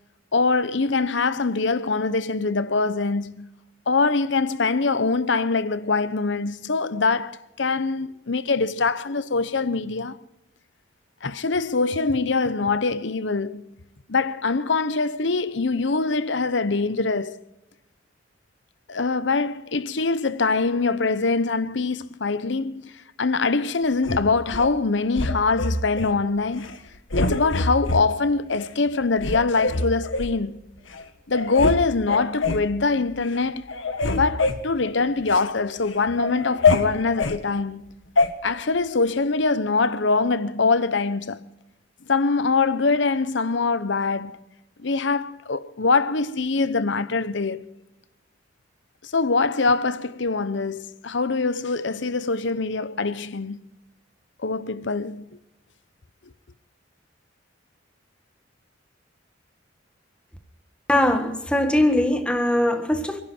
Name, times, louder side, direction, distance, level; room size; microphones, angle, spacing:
voice 1, 0.3-3.5 3.9-10.2 11.2-13.7 14.1-17.4 18.9-26.7 27.1-30.7 31.3-33.7 34.1-37.8 38.4-41.4 42.1-44.4 44.8-47.7 49.0-53.6 54.4-55.4, left 4 dB, 70° left, 0.9 m, -23 dB
sound 1, 24.0-24.7 25.2-26.1 26.5-26.8 27.1-28.0 28.6-28.7 29.2-30.3 30.9-31.0 31.3-31.8 32.1-32.7 33.1-33.4 33.7-35.5 35.9-37.4 38.2-38.3, left 3 dB, 85° left, 1.6 m, -24 dB
voice 2, 60.9-63.2, left 1 dB, 5° left, 1.6 m, -21 dB
28.5 x 11.0 x 4.4 m
head